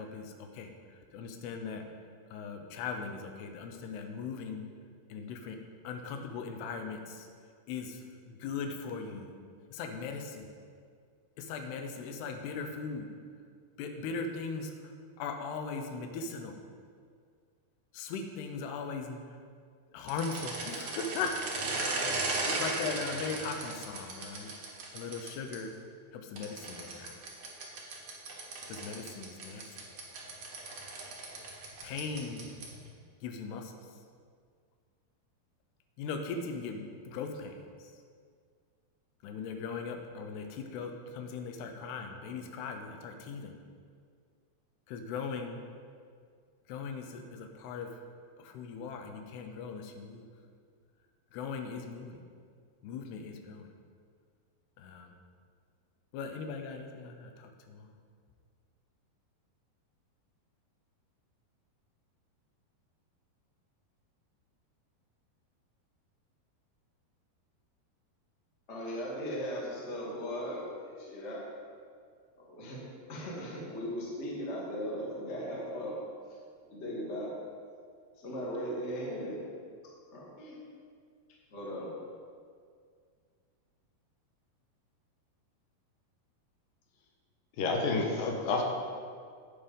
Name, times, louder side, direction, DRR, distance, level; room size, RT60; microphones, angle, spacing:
voice 1, 0.0-1.9 2.3-4.7 5.1-5.6 5.8-7.3 7.7-9.3 9.7-10.5 11.4-13.1 13.8-16.6 17.9-19.4 19.9-21.4 21.8-22.1 22.4-25.7 26.1-27.2 28.6-29.8 31.8-32.5 33.2-34.0 36.0-38.0 39.2-43.6 44.9-45.6 46.7-48.0 48.4-50.3 51.3-52.2 52.8-53.7 54.8-55.1 56.1-57.9, left 5 dB, 85° left, 5 dB, 3.0 m, -39 dB
sound 1, 20.0-25.6 26.4-32.8, right 3 dB, 85° right, 1.0 m, -37 dB
voice 2, 68.7-71.5 72.3-76.0 76.8-77.3 78.2-79.4 80.1-80.6 81.5-81.9, equal, 30° left, -4 dB, 1.2 m, -38 dB
voice 3, 87.6-88.6, left 3 dB, 70° left, 1 dB, 2.5 m, -29 dB
9.3 x 8.4 x 5.3 m, 2.1 s
omnidirectional pair, 4.6 m